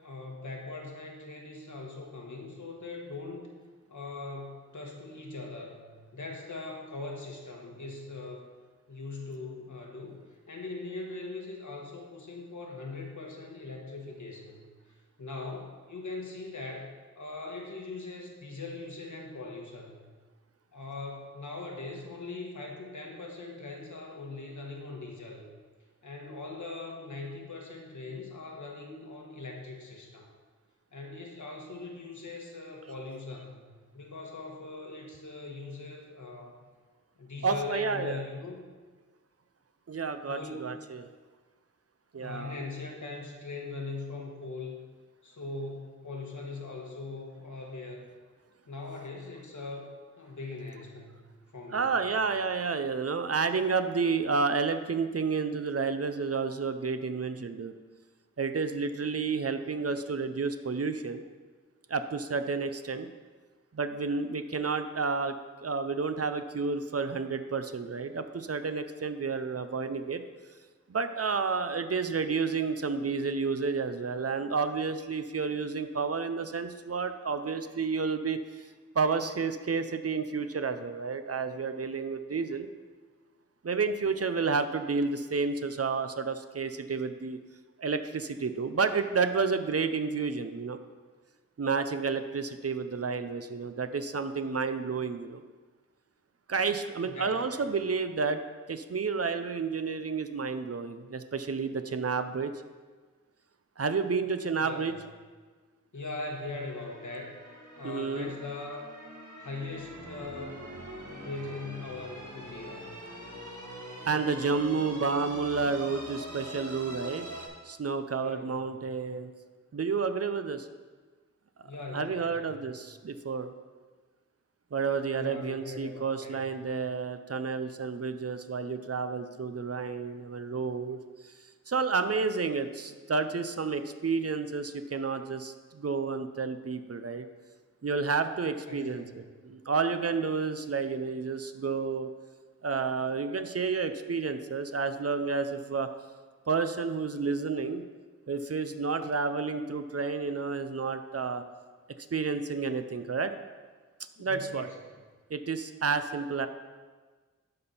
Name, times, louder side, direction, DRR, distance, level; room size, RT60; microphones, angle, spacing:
voice 1, 0.0-3.4 3.9-8.5 8.9-10.2 10.5-14.7 15.2-16.9 17.2-20.0 20.7-25.4 26.0-30.3 30.9-33.7 33.9-36.6 37.2-38.6 40.3-40.8 42.1-44.8 45.2-48.1 48.7-51.2 51.5-52.0 97.0-97.6 104.6-105.0 105.9-107.4 107.7-108.8 109.4-110.6 111.1-112.9 118.2-118.8 121.6-122.6 125.2-126.5 138.7-139.1 154.2-154.7, left 3 dB, 85° left, 0 dB, 1.4 m, -41 dB
voice 2, 37.4-38.2 39.9-41.1 42.1-42.6 51.7-57.7 58.4-61.2 61.9-63.1 63.7-65.4 65.6-70.2 70.9-78.4 78.9-82.7 83.6-87.4 87.8-90.8 91.6-95.4 96.5-98.4 98.7-102.5 103.8-105.0 107.8-108.3 114.1-117.3 117.6-119.3 119.7-120.7 121.9-123.5 124.7-131.0 131.2-131.3 131.7-137.3 137.8-142.1 142.6-145.9 146.5-147.8 148.3-151.4 152.1-153.3 154.2-154.7 155.3-156.5, right 5 dB, 55° right, 9 dB, 0.6 m, -30 dB
sound 1, 106.2-117.5, right 1 dB, 85° right, 1.7 m, -44 dB
12.0 x 4.3 x 5.5 m, 1.4 s
wide cardioid pair, 75°, 29 cm